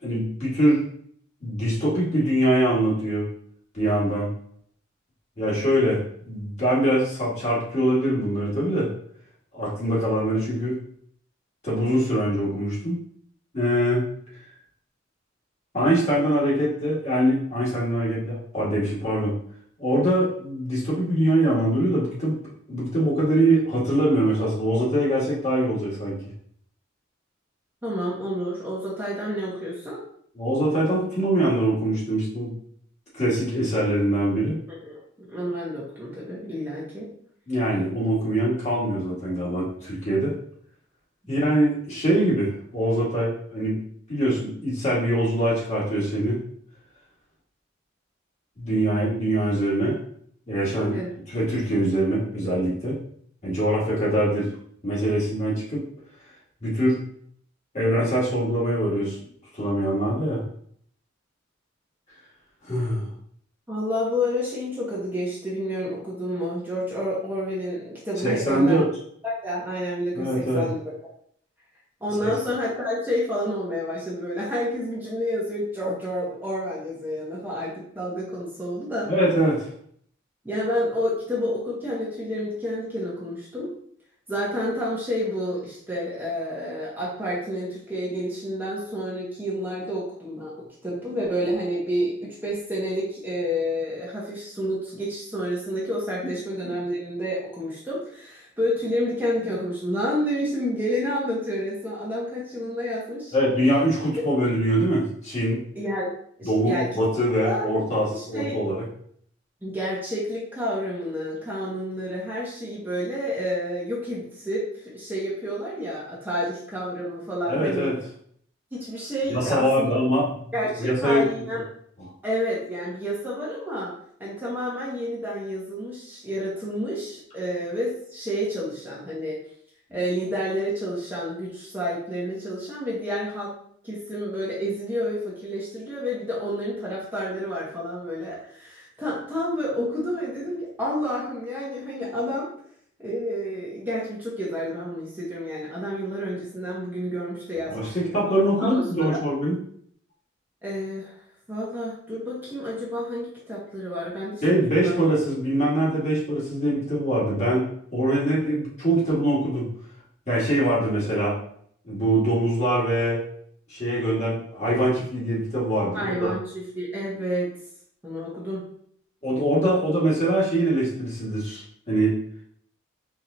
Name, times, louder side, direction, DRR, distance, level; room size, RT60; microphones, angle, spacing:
voice 1, 0.0-0.8 1.4-3.3 3.7-4.3 5.4-8.9 9.5-10.8 11.6-13.0 13.5-14.1 15.7-19.3 19.8-22.4 22.7-26.2 30.4-32.5 33.1-34.6 37.5-40.3 41.3-43.8 44.1-46.4 48.6-50.0 50.5-51.0 51.3-53.0 53.4-54.5 54.8-55.8 56.6-57.0 57.7-59.3 59.5-60.4 62.6-63.1 68.2-68.8 70.1-70.6 72.2-72.3 79.1-79.7 103.3-105.6 106.4-108.8 117.5-118.0 119.3-120.5 120.8-121.2 147.7-149.6 154.4-159.7 160.3-161.3 161.8-163.2 163.7-166.3 169.2-172.2, right 1 dB, 35° left, -7 dB, 1.9 m, -23 dB
voice 2, 27.8-30.0 34.7-37.1 50.9-51.1 63.7-68.8 69.2-70.8 72.0-79.1 80.4-83.7 84.3-90.5 90.8-103.3 105.7-106.9 107.4-107.7 108.1-108.5 109.6-114.7 114.9-117.9 118.7-120.0 120.5-121.7 122.2-123.9 124.2-129.4 129.9-133.5 133.8-142.5 143.0-148.2 148.6-149.2 150.6-151.2 151.5-154.6 154.8-155.0 165.9-167.5 168.0-168.6, equal, 10° right, -7 dB, 1.1 m, -29 dB
4.5 x 3.6 x 2.8 m, 0.63 s
head